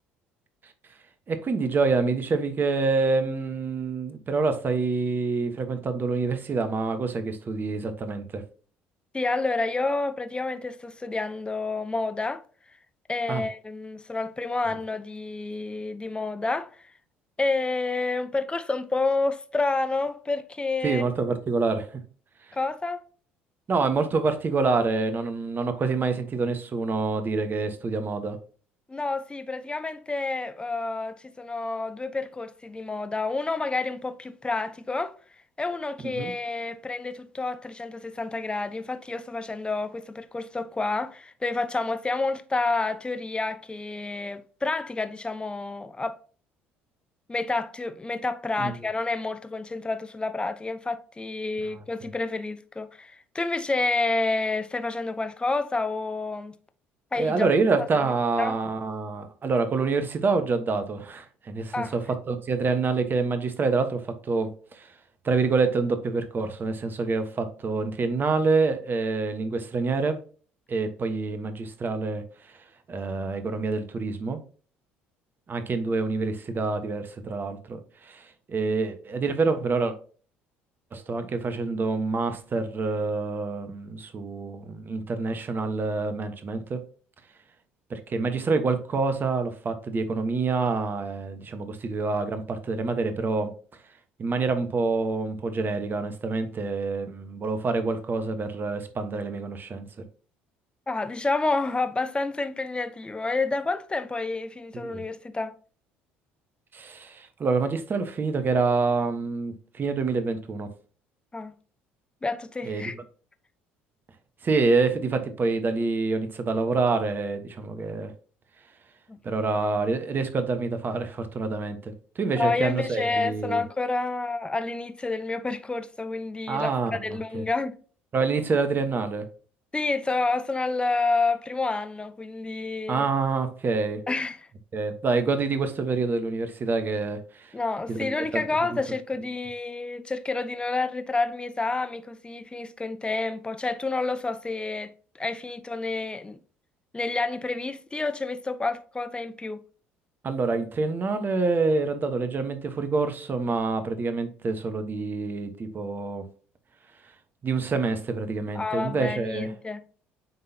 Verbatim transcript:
E quindi Gioia, mi dicevi che mh, per ora stai frequentando l'università, ma cos'è che studi esattamente? Sì, allora io praticamente sto studiando moda, Ah, e, mm, sono al primo anno di, di moda. È un percorso un po' strano sì, perché... molto particolare. Cosa? No, è molto particolare, non, non ho quasi mai sentito nessuno dire che studia moda. No, sì, praticamente eh, ci sono due percorsi di moda, uno magari un po' più pratico e uno Mhm. che prende tutto a trecentosessanta gradi. Infatti io sto facendo questo percorso qua, dove facciamo sia molta teoria che pratica, diciamo, a metà, teo- metà pratica, Mm. non è molto concentrato sulla pratica, infatti Ah, così ok. preferisco. Tu invece stai facendo qualcosa o Eh, hai già allora, io in passato l'università? realtà, allora, con l'università ho già dato, eh, nel senso Ah. ho fatto sia triennale che magistrale, tra l'altro ho fatto, tra virgolette, un doppio percorso, nel senso che ho fatto in triennale eh, lingue straniere e poi magistrale eh, economia del turismo, anche in due università diverse, tra l'altro. E, a dire il vero, per ora sto anche facendo un master eh, su International Management, perché il magistrale qualcosa l'ho fatto di economia, eh, diciamo costituiva gran parte delle materie, però in maniera un po', un po' generica, onestamente, mh, volevo fare qualcosa per espandere le mie conoscenze. Ah, diciamo abbastanza impegnativo. E da quanto tempo hai finito Sì. l'università? Allora, il magistrale ho finito che era mh, fine duemilaventuno. Ah, beato te. E di fa- sì, e difatti poi da lì ho iniziato a lavorare, e diciamo che per ora ri- riesco a darmi da fare, fortunatamente. Tu invece No, a che io anno invece sono sei? ancora all'inizio del mio percorso, quindi la strada Ah, è ok. lunga. Però all'inizio della triennale? Sì, so- sono al primo anno, quindi... Ah, ok. Ok. Dai, godi di questo periodo dell'università che No, ti dà sì, l'unica tanto cosa tempo. cerco di... cercherò di non arretrarmi esami, così finisco in tempo. Cioè, tu non lo so se hai finito ne- negli anni previsti o ci hai messo qualcosa in più. Allora, il triennale era andato leggermente fuori corso, ma praticamente solo di tipo di un semestre Ah, praticamente. vabbè, Invece, niente.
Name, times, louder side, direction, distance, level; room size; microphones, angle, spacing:
voice 1, 1.3-8.4 13.3-13.4 20.8-21.9 23.7-28.4 36.1-36.3 48.6-48.7 57.2-64.9 65.2-70.2 70.7-72.2 72.9-74.4 75.5-79.9 80.9-86.8 87.9-93.5 94.2-99.9 104.7-105.0 106.7-110.7 112.7-112.9 114.4-118.1 119.2-123.6 126.5-127.4 128.1-129.3 132.9-134.0 134.7-137.5 137.9-138.4 150.2-156.3 157.4-159.5, right 4 dB, 35° right, 1.3 m, -27 dB
voice 2, 9.1-12.4 13.1-16.9 17.4-21.0 22.5-23.0 28.9-35.1 35.6-46.2 47.3-56.5 57.1-57.5 58.0-58.1 58.4-58.6 61.7-61.9 100.9-105.5 111.3-111.5 112.2-112.9 119.1-119.2 122.3-127.8 129.7-133.0 134.1-134.4 137.5-146.4 146.9-149.6 158.5-159.8, left 3 dB, 20° left, 0.9 m, -29 dB
9.4 x 3.9 x 2.9 m
hypercardioid pair, 65°, 6 cm